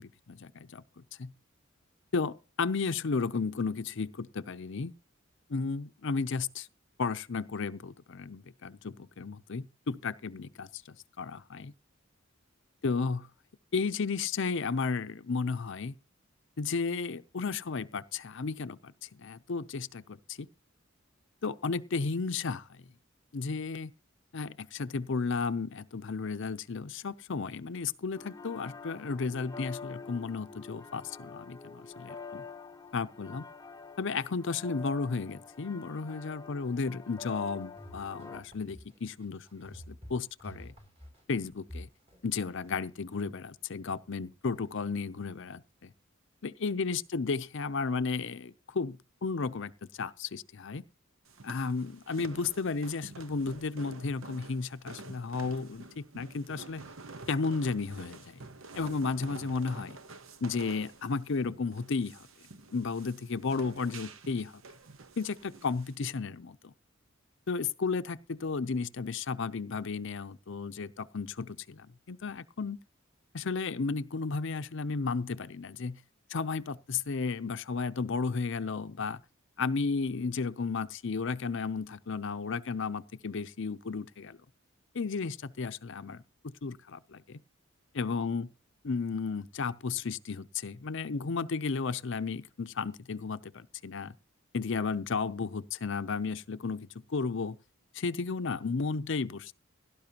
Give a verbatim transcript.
বিভিন্ন জায়গায় জব করছে। তো আমি আসলে ওরকম কোনো কিছুই করতে পারিনি। উম আমি জাস্ট পড়াশোনা করে বলতে পারেন বেকার যুবকের মতোই টুকটাক এমনি কাজ-টাজ করা হয়। তো এই জিনিসটাই আমার মনে হয় যে ওরা সবাই পারছে, আমি কেন পারছি না? এত চেষ্টা করছি। তো অনেকটা হিংসা হয় যে আ একসাথে পড়লাম, এত ভালো রেজাল্ট ছিল। সবসময় মানে স্কুলে থাকতেও আফটার রেজাল্ট নিয়ে আসলে এরকম মনে হতো যে ও ফার্স্ট হলো। আমি কেন আসলে এরকম খারাপ করলাম। তবে এখন তো আসলে বড় হয়ে গেছি। বড় হয়ে যাওয়ার পরে ওদের জব বা ওরা আসলে দেখি কি সুন্দর, সুন্দর আসলে পোস্ট করে Facebook এ যে ওরা গাড়িতে ঘুরে বেড়াচ্ছে, গভর্নমেন্ট প্রোটোকল নিয়ে ঘুরে বেড়াচ্ছে। তো এই জিনিসটা দেখে আমার মানে খুব অন্যরকম একটা চাপ সৃষ্টি হয়। আম আমি বুঝতে পারি যে আসলে বন্ধুদের মধ্যে এরকম হিংসাটা আসলে হওয়াও ঠিক না। কিন্তু আসলে কেমন জানি হয়ে যায়। এবং মাঝে, মাঝে মনে হয় যে আমাকেও এরকম হতেই হবে বা ওদের থেকে বড় পর্যায়ে উঠতেই হবে। এই যে একটা কম্পিটিশন এর মতো। তো স্কুলে থাকতে তো জিনিসটা বেশ স্বাভাবিকভাবেই নেয়া হতো যে তখন ছোট ছিলাম। কিন্তু এখন আসলে মানে কোনোভাবে আসলে আমি মানতে পারি না যে সবাই পারতেছে বা সবাই এত বড় হয়ে গেল বা আমি যেরকম আছি ওরা কেন এমন থাকলো না? ওরা কেন আমার থেকে বেশি উপরে উঠে গেল? এই জিনিসটাতে আসলে আমার প্রচুর খারাপ লাগে এবং উম চাপও সৃষ্টি হচ্ছে। মানে ঘুমাতে গেলেও আসলে আমি এখন শান্তিতে ঘুমাতে পারছি না। এদিকে আবার জবও হচ্ছে না বা আমি আসলে কোন কিছু করব, সেই দিকেও না মনটাই বসছে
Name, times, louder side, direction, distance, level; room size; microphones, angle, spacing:
voice 1, 0.0-1.3 2.1-4.9 5.5-6.7 7.0-11.7 12.8-13.3 13.7-15.9 16.6-20.5 21.4-22.8 23.3-23.9 24.3-32.4 32.9-33.5 34.0-40.7 41.3-41.9 42.2-45.9 46.4-50.8 51.4-56.8 57.3-58.4 58.7-60.0 60.4-62.3 62.7-64.6 65.2-66.7 67.5-72.8 73.3-76.0 76.3-79.2 79.6-84.4 84.9-87.4 87.9-88.5 88.8-94.1 94.5-97.6 97.9-99.5, left 4 dB, 65° left, 0.6 m, -33 dB
sound 1, 28.1-38.4, left 5 dB, 15° left, 0.6 m, -46 dB
sound 2, 37.5-42.7, equal, 30° right, 5.5 m, -48 dB
sound 3, 51.2-65.9, right 3 dB, 75° right, 1.0 m, -49 dB
17.0 x 11.0 x 2.9 m
head